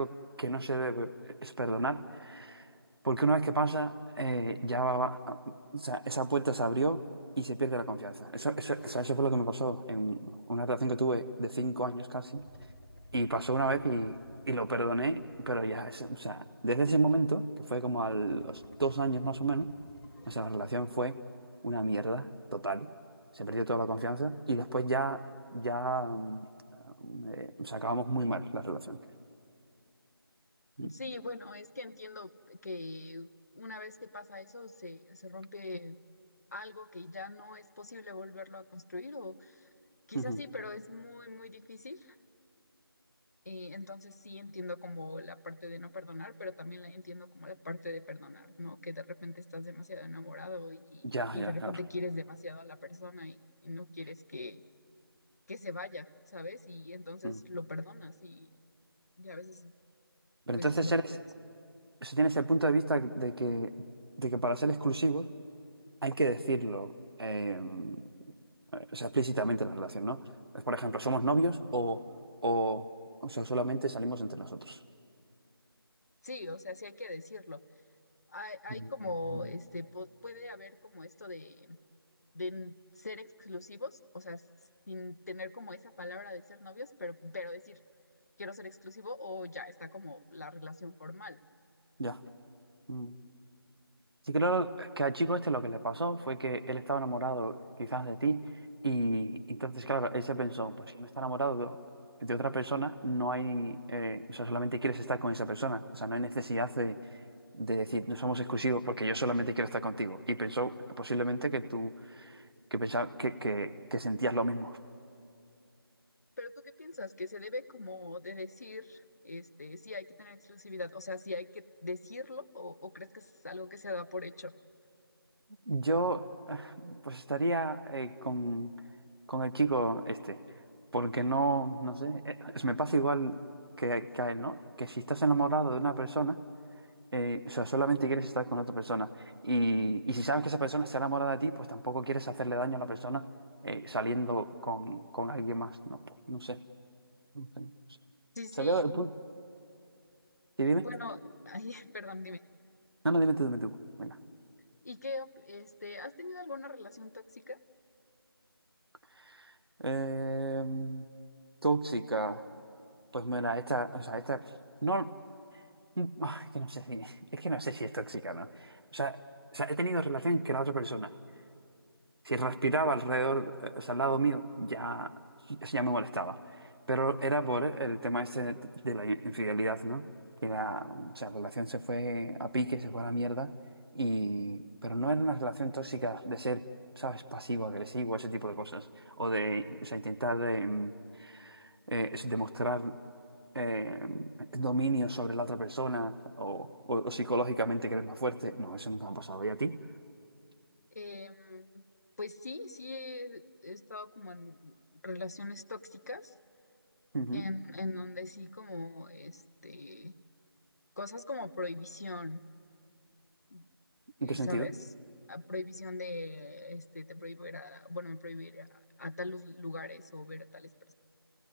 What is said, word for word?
que no se debe es perdonar, porque una vez que pasa, eh, ya va, o sea, esa puerta se abrió y se pierde la confianza. Eso, eso, o sea, eso fue lo que me pasó en una relación que tuve de cinco años casi, y pasó una vez y, y lo perdoné, pero ya, o sea, desde ese momento, que fue como a los dos años más o menos, o sea, la relación fue una mierda total, se perdió toda la confianza y después ya, ya eh, o sea, acabamos muy mal la relación. Sí, bueno, es que entiendo que una vez que pasa eso se, se rompe algo que ya no es posible volverlo a construir, o quizás uh-huh. sí, pero es muy, muy difícil. Y entonces sí entiendo como la parte de no perdonar, pero también entiendo como la parte de perdonar, ¿no? Que de repente estás demasiado enamorado y, ya, y de ya, repente claro. quieres demasiado a la persona y, y no quieres que, que se vaya, ¿sabes? Y entonces uh-huh. lo perdonas y, y a veces... Pero entonces eres, eso tienes el punto de vista de que, de que para ser exclusivo hay que decirlo eh, o sea, explícitamente en la relación, ¿no? Por ejemplo, ¿somos novios o, o, o sea, solamente salimos entre nosotros? Sí, o sea, sí hay que decirlo. Hay, hay como, este, puede haber como esto de, de ser exclusivos, o sea, sin tener como esa palabra de ser novios, pero, pero decir... quiero ser exclusivo, o ya está como la relación formal. Ya. Mm. Sí, creo que al chico este lo que le pasó fue que él estaba enamorado quizás de ti y entonces, claro, él se pensó, pues si no está enamorado de, de otra persona, no hay, eh, o sea, solamente quieres estar con esa persona, o sea, no hay necesidad de, de decir, no somos exclusivos porque yo solamente quiero estar contigo. Y pensó posiblemente que tú, que, pensaba, que, que, que sentías lo mismo. Que se debe como de decir este, si hay que tener exclusividad, o sea, si hay que decirlo, o, o crees que es algo que se da por hecho? Yo pues estaría eh, con, con el chico este, porque no, no sé, eh, me pasa igual que, que a él, ¿no? Que si estás enamorado de una persona, eh, o sea, solamente quieres estar con otra persona, y, y si sabes que esa persona está enamorada de ti, pues tampoco quieres hacerle daño a la persona eh, saliendo con, con alguien más, ¿no? Pues, no sé. No sé, no sé. Sí, sí. ¿Salió el punto? ¿Sí, dime? Bueno, ay, perdón, dime. No, no, dime tú, dime tú. Venga. ¿Y qué, este, has tenido alguna relación tóxica? Eh, tóxica. Pues mira, esta, o sea, esta, no, ay, que no sé si, es que no sé si es tóxica, ¿no? O sea, o sea, he tenido relación que la otra persona, si respiraba alrededor, o sea, al lado mío, ya, ya me molestaba. Pero era por el tema este de la infidelidad, ¿no? Que la, o sea, la relación se fue a pique, se fue a la mierda, y, pero no era una relación tóxica de ser, ¿sabes?, pasivo, agresivo, ese tipo de cosas. O de, o sea, intentar de, eh, demostrar eh, dominio sobre la otra persona, o, o, o psicológicamente que eres más fuerte. No, eso nunca me ha pasado. ¿Y a ti? Eh, pues sí, sí he, he estado como en relaciones tóxicas. Uh-huh. en, en donde sí como este cosas como prohibición. ¿En qué sentido? ¿Sabes? A prohibición de este te prohibir a, bueno me prohibir a, a tales lugares o ver a tales personas.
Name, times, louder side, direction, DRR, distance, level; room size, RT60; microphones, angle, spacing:
voice 1, 0.0-2.7 3.0-7.0 7.4-12.4 13.1-14.2 14.5-19.7 20.3-21.2 21.6-22.9 23.3-25.2 25.5-29.0 30.8-30.9 40.1-40.4 51.0-51.7 57.2-57.4 60.5-61.1 62.0-63.7 64.2-65.3 66.0-66.9 67.2-68.1 68.7-70.2 70.5-72.0 72.4-72.9 73.2-74.8 78.8-78.9 79.3-79.4 92.0-92.2 92.9-93.1 94.3-98.5 98.8-101.8 102.2-107.0 107.5-112.4 112.7-114.8 125.7-128.7 129.3-130.4 130.9-133.4 133.8-136.4 137.1-143.3 143.6-146.6 147.3-147.7 148.6-149.1 150.6-150.9 153.0-154.2 159.2-159.5 159.8-161.1 161.6-162.4 163.1-164.5 164.8-165.1 166.0-169.2 169.5-171.1 172.2-175.1 175.5-176.4 176.9-180.1 180.4-183.5 183.9-186.6 187.0-190.9 191.2-193.0 193.5-199.8 207.1-207.5 214.2-214.7, right 2 dB, 75° right, 10 dB, 0.9 m, -32 dB
sound 1, 8.6-9.2 12.3-16.5 17.9-21.0, left 1 dB, 5° left, 0.8 m, -54 dB
voice 2, 30.8-33.3 33.5-36.0 36.5-39.7 40.1-42.2 43.5-54.6 55.5-58.5 59.2-59.7 60.6-61.1 76.2-77.6 78.3-81.8 82.3-84.4 84.9-87.8 88.4-91.4 116.4-124.5 148.4-149.0 150.8-151.2 151.5-152.4 154.8-157.6 200.9-201.8 202.2-206.3 207.3-210.1 211.0-212.4 213.5-213.6 214.2-214.9 215.3-220.7, left 2 dB, 40° left, 9 dB, 0.7 m, -41 dB
29.5 x 17.0 x 9.7 m, 2.6 s
figure-of-eight pair, 165°, 13 cm